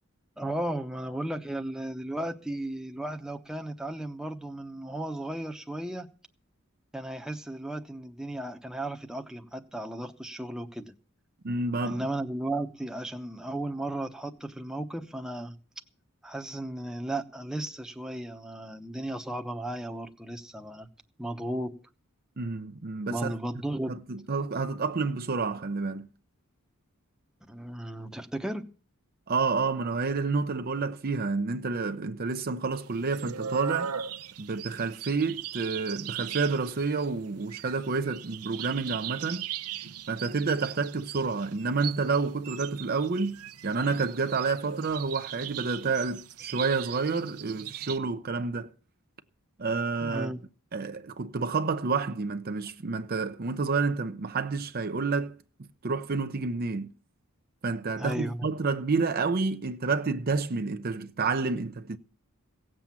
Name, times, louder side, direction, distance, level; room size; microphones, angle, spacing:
voice 1, 0.4-6.1 6.9-10.9 11.8-15.6 16.2-20.9 21.2-21.8 23.1-23.9 27.5-28.7 50.0-50.4 58.0-58.5, right 1 dB, 5° right, 0.9 m, -35 dB
voice 2, 11.4-12.0 22.4-23.4 23.9-26.1 29.3-33.9 34.4-39.5 40.1-43.4 43.6-48.7 49.6-50.3 50.7-55.4 55.8-56.9 57.6-62.0, right 4 dB, 45° right, 0.6 m, -29 dB
Farmyard Ambience Revisited, 32.7-48.0, right 9 dB, 90° right, 0.8 m, -40 dB
17.0 x 7.6 x 7.3 m
head